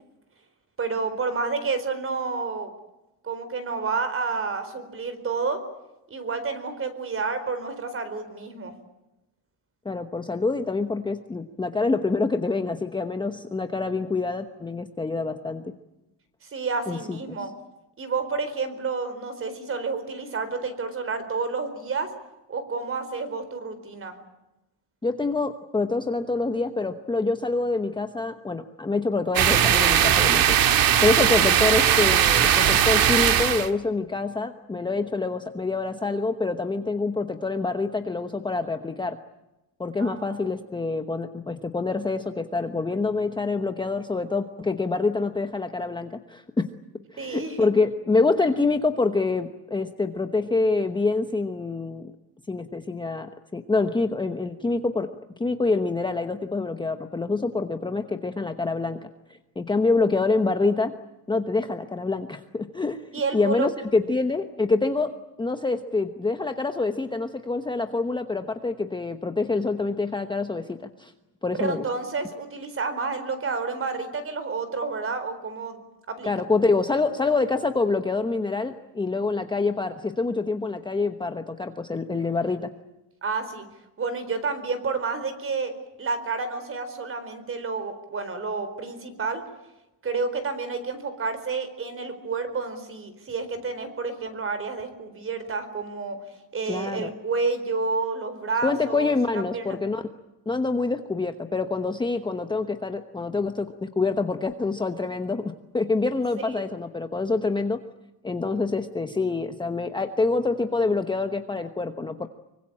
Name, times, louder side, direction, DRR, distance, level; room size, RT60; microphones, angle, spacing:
voice 1, 0.8-2.7 3.2-5.6 6.1-8.7 16.4-17.5 18.0-22.1 22.5-24.1 40.0-40.5 47.2-47.7 63.1-63.7 71.6-75.8 76.1-76.3 83.2-83.6 84.0-85.7 86.0-89.4 90.0-96.2 96.5-99.8 106.5-106.7, right 4 dB, 30° right, 11 dB, 4.3 m, -30 dB
voice 2, 9.8-15.6 16.9-17.4 25.0-30.6 31.0-39.2 39.8-46.7 47.1-52.1 52.5-55.1 55.4-59.1 59.6-60.9 61.3-63.0 63.3-65.1 65.4-71.1 71.4-71.8 76.2-82.7 96.7-97.1 98.6-100.0 100.5-107.8 108.2-112.3, left 3 dB, 10° left, 7 dB, 1.0 m, -26 dB
sound 1, 29.3-33.7, right 10 dB, 55° right, 2.0 m, -19 dB
25.0 x 24.0 x 8.7 m, 0.95 s
cardioid pair, 155°, 42 cm